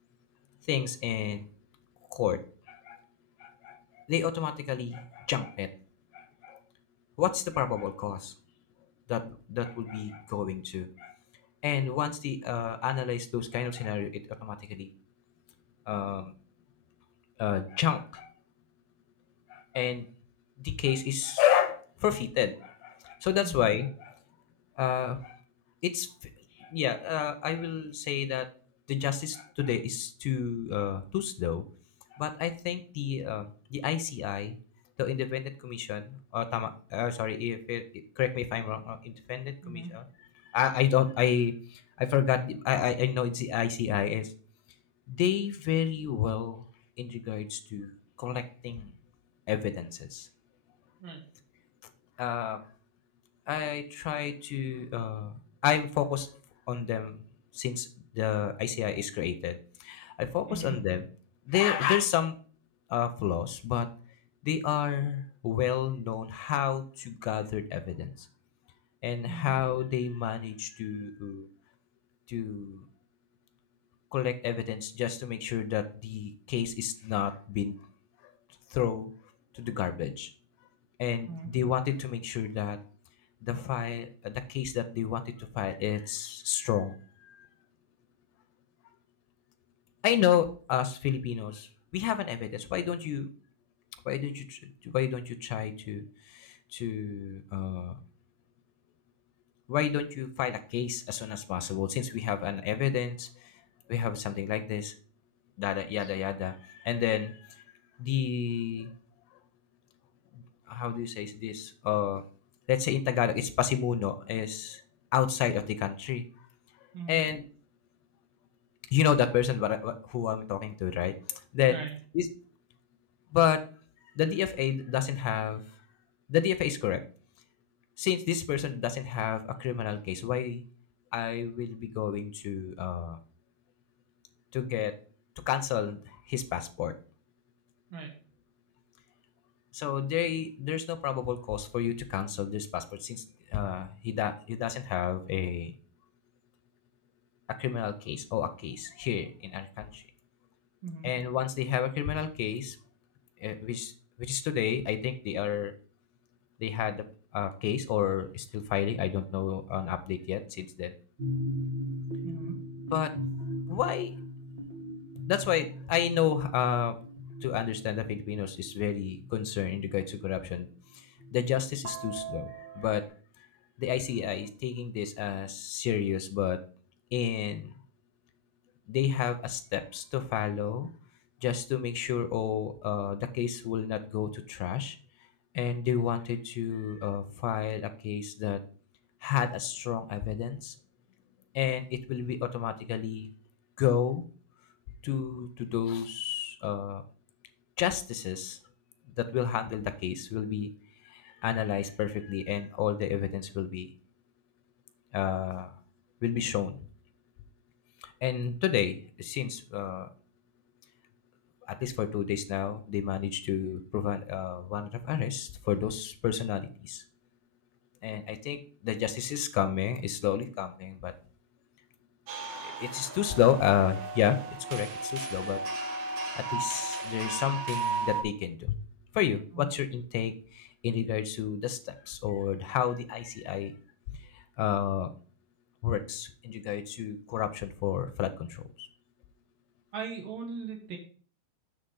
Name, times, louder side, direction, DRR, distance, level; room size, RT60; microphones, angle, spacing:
voice 1, 0.7-1.5 2.1-2.4 2.7-3.0 3.4-3.8 4.1-5.7 6.1-6.6 7.2-8.3 9.1-11.1 11.6-14.9 15.9-16.3 17.4-18.3 19.5-20.1 20.6-24.2 24.8-25.4 25.8-26.1 26.6-28.5 28.9-31.6 32.1-34.6 35.0-37.8 38.2-40.0 40.5-44.3 45.1-46.6 47.0-47.9 48.2-48.9 49.5-50.3 52.2-52.6 53.5-55.3 55.6-56.3 56.7-57.2 57.5-57.9 58.1-61.1 61.5-62.4 62.9-63.9 64.4-68.3 69.0-71.5 72.3-72.9 74.1-77.8 78.7-79.1 79.5-80.3 81.0-82.8 83.4-87.0 87.2-87.3 90.0-91.7 91.9-93.3 94.1-96.0 96.3-97.9 99.7-103.3 103.9-104.9 105.6-106.6 106.8-107.4 108.0-108.9 110.7-112.2 112.7-114.8 115.1-116.3 117.1-117.4 118.9-121.8 122.1-122.3 123.3-123.6 124.2-125.6 126.3-127.0 128.0-130.6 131.1-133.2 134.5-134.9 135.5-136.0 136.3-136.9 139.7-143.2 143.5-145.7 147.6-150.0 151.0-152.8 153.4-153.9 154.2-155.7 156.6-157.0 157.3-160.9 162.9-163.1 163.7-164.1 165.3-167.0 167.4-170.7 171.3-173.0 173.8-176.6 177.1-177.7 178.9-180.9 181.4-185.0 185.6-188.6 189.2-190.7 191.6-193.3 193.8-194.3 195.0-197.0 197.8-198.6 199.2-200.7 201.1-203.9 205.1-205.7 206.2-206.8 208.0-210.1 211.7-217.0 218.0-221.1 222.6-224.4 224.7-225.6 226.4-228.8 229.1-233.7 234.6-235.1 235.8-238.9, left 10 dB, 80° left, 10 dB, 2.7 m, -30 dB
sound 1, 161.2-170.3 171.2-173.1, equal, 40° right, 1.6 m, -38 dB
voice 2, 162.2-162.6 229.5-229.7 239.9-241.0, right 4 dB, 65° right, 2 dB, 2.5 m, -38 dB
sound 2, 222.3-228.2, right 4 dB, 90° right, 1.5 m, -35 dB
7.7 x 6.7 x 3.8 m, 0.40 s
omnidirectional pair, 5.0 m